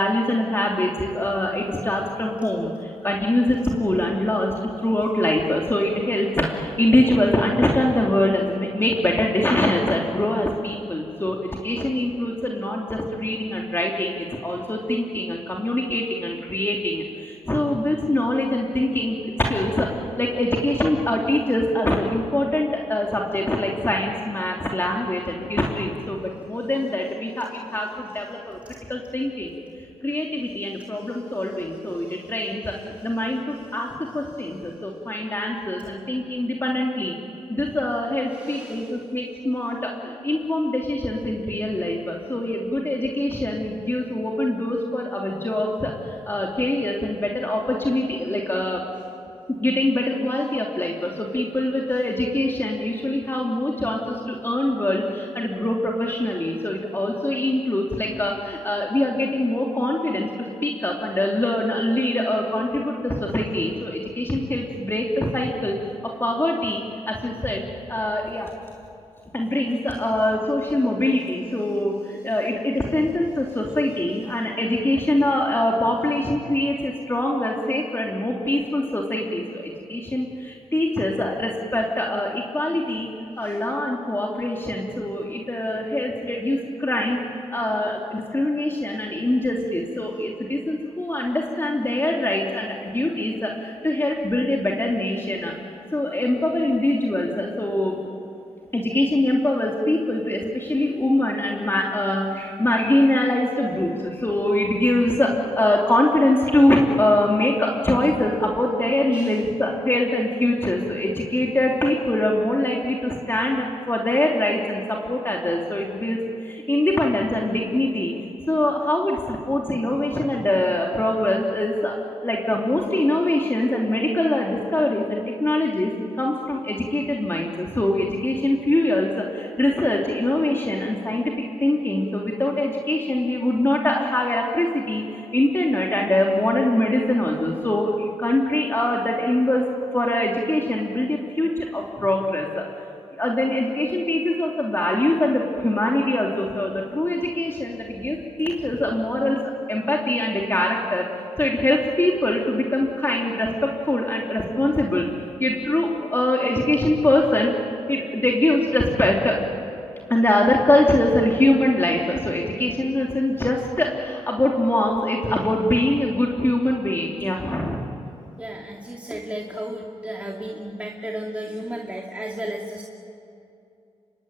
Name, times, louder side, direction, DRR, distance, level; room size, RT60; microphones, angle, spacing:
voice 1, 0.0-19.2 19.5-19.9 20.2-28.6 28.9-29.6 30.0-32.7 33.0-37.1 37.5-48.8 49.5-65.8 66.2-67.6 67.9-68.5 69.3-83.1 83.4-87.2 87.5-95.5 95.9-98.0 98.7-118.1 118.5-121.9 122.2-125.9 126.2-131.3 131.6-139.6 139.9-142.6 143.1-149.4 149.7-151.0 151.4-155.1 155.4-157.5 157.9-159.4 160.1-167.9, left 1 dB, 20° left, -1 dB, 3.0 m, -23 dB
voice 2, 31.9-32.3 38.3-39.0 72.1-72.2 83.4-83.6 109.1-109.4 168.4-172.8, right 1 dB, 10° right, -1 dB, 2.4 m, -34 dB
26.5 x 22.0 x 9.0 m, 2.6 s
cardioid pair, 75°, 11 cm